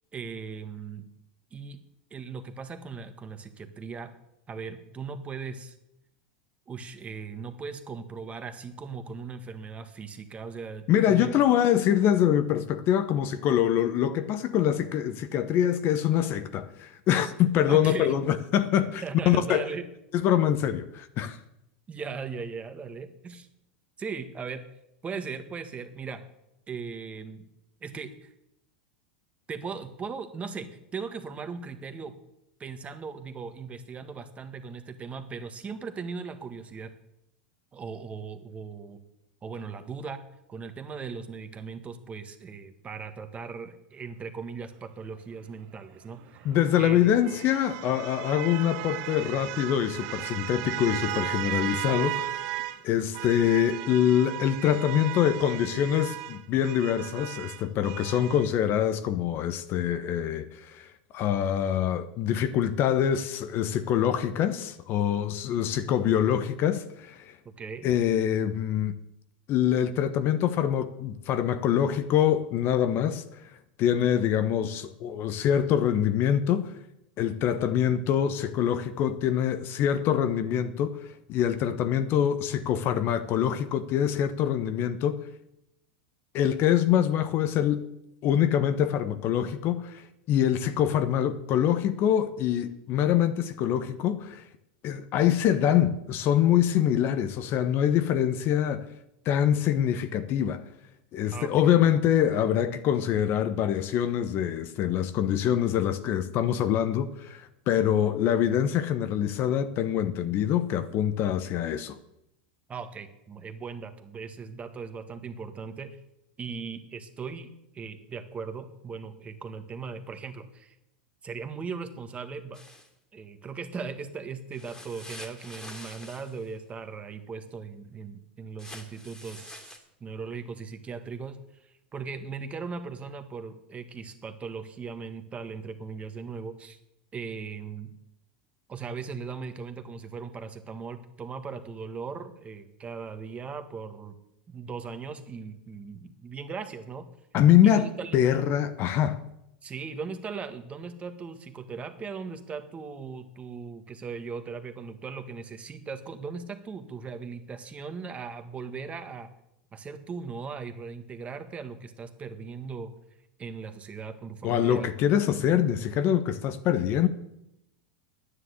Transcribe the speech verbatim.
Eh, y el- lo que pasa con la, con la psiquiatría, a ver, tú no puedes, ush, eh, no puedes comprobar así como con una enfermedad física, o sea, Mira, yo te lo yo, voy a decir desde mi perspectiva como psicólogo. Lo, lo que pasa con la psiqui- psiquiatría es que es una secta. Perdón, ok, no, perdón. No, no sé. dale, Es broma en serio. ya, ya, ya, dale. Sí, a ver, puede ser, puede ser, mira, eh, es que te puedo, puedo, no sé, tengo que formar un criterio pensando, digo, investigando bastante con este tema, pero siempre he tenido la curiosidad o, o- o- o, bueno, la duda con el tema de los medicamentos, pues, eh, para tratar, entre comillas, patologías mentales, ¿no? Desde la Eh, evidencia, a- a- hago un aporte rápido y súper sintético y súper generalizado. Este, el, el tratamiento de condiciones bien diversas, este, pero que son consideradas como este, eh, ah, dificultades eh, psicológicas o s- psicobiológicas. ok, eh, l- el tratamiento farmo- farmacológico nada más tiene, digamos, u- cierto rendimiento. El tratamiento psicológico tiene cierto rendimiento y el tratamiento psicofarmacológico tiene cierto rendimiento. El que es más bajo es el únicamente farmacológico y el psicofarmacológico y meramente psicológico eh, ahí se dan, son muy similares, o sea, no hay diferencia tan significativa. ah, Este, ok, obviamente habrá que considerar variaciones de este, las condiciones de las que estamos hablando, pero la evidencia generalizada tengo entendido que apunta hacia eso. ah, ok, es buen dato, ese dato es bastante importante y estoy eh, de acuerdo, bueno, eh, con el tema de, por ejemplo, sería muy irresponsable. ba- eh, creo que esta, esta, este dato general que me mandas debería estar ahí puesto en, en, en los institutos neurológicos y psiquiátricos, porque medicar a una persona por X patología mental, entre comillas, de nuevo, eh, o sea, a veces le dan medicamento como si fuera un paracetamol, toma para tu dolor eh, cada día por dos años y, y- y bien, gracias, ¿no? A mí me ¿Y dónde está el- aterra, ajá. Sí, ¿dónde está la, dónde está tu psicoterapia? ¿Dónde está tu, tu, qué sé yo, terapia conductual, lo que necesitas? Co- ¿Dónde está tu, tu rehabilitación a volver a, a, a ser tú, ¿no? A reintegrarte a lo que estás perdiendo en la sociedad, con tu O a lo familia? que quieres hacer, ni siquiera lo que estás perdiendo.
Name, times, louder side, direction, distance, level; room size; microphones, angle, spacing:
voice 1, 0.1-1.1 1.5-1.8 2.1-4.1 4.5-5.7 6.7-11.3 17.7-18.1 19.0-19.8 21.9-23.5 24.0-24.6 25.0-26.2 26.7-27.4 27.8-28.3 29.5-32.2 32.6-36.9 37.7-39.0 39.4-40.2 40.5-46.5 46.8-47.1 67.4-67.9 101.3-101.8 112.7-116.0 116.4-120.7 121.2-122.6 123.1-136.8 137.1-137.9 138.7-144.2 144.5-147.1 147.6-148.2 149.6-159.3 159.7-162.9 163.4-164.9, right 5 dB, 25° right, 1.6 m, -38 dB
voice 2, 10.9-19.6 20.1-21.4 46.4-52.5 52.8-67.3 67.8-69.0 69.5-73.2 73.8-76.8 77.2-85.2 86.3-87.9 88.2-94.4 94.8-98.9 99.2-100.6 101.1-112.0 147.3-149.2 164.4-167.1, left 10 dB, 45° left, 1.1 m, -25 dB
sound 1, 46.2-52.8 53.1-58.5, right 15 dB, 55° right, 0.9 m, -36 dB
sound 2, 122.5-122.9 124.5-126.5 128.6-129.8, left 1 dB, 10° left, 2.5 m, -46 dB
11.0 x 9.9 x 8.3 m
hypercardioid pair, 105°, 5 cm